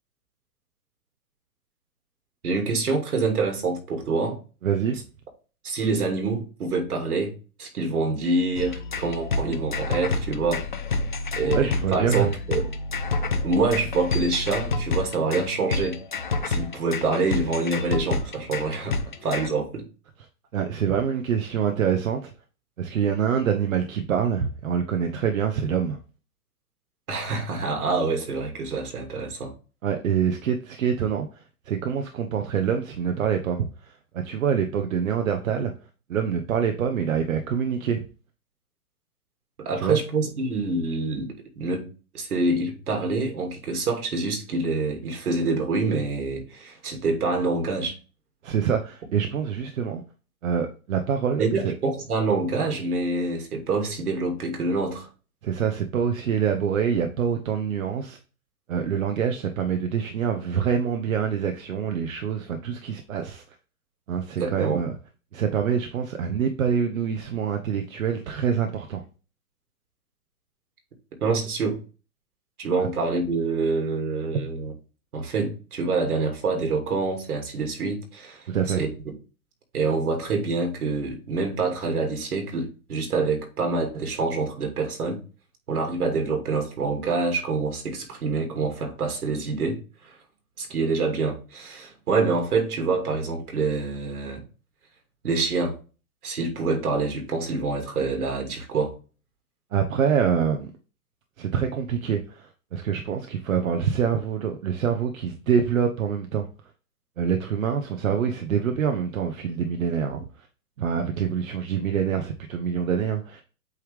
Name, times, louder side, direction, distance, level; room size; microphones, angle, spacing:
voice 1, 2.4-4.4 5.6-7.3 7.6-10.7 11.3-12.7 13.4-19.9 27.1-29.5 39.6-41.9 42.1-48.0 51.4-55.1 64.4-64.8 71.2-71.8 72.6-74.7 75.1-78.5 78.8-78.9 79.7-85.2 85.7-89.8 90.0-90.2 90.6-94.4 95.2-95.8 96.2-98.9, right 3 dB, 80° right, 2.6 m, -26 dB
voice 2, 4.6-5.0 11.5-12.3 20.5-22.3 22.8-26.0 29.8-31.3 31.7-35.7 36.1-38.0 39.8-40.0 48.4-50.0 50.4-51.7 55.4-58.2 58.7-63.4 64.1-64.9 65.3-69.0 72.8-72.9 74.3-74.4 78.5-78.8 99.7-100.7 101.4-106.5 107.2-110.3 110.8-113.4, right 7 dB, 65° right, 0.9 m, -25 dB
sound 1, 8.6-19.5, left 3 dB, 35° left, 0.4 m, -29 dB
8.4 x 3.3 x 3.5 m
hypercardioid pair, 165°, 44 cm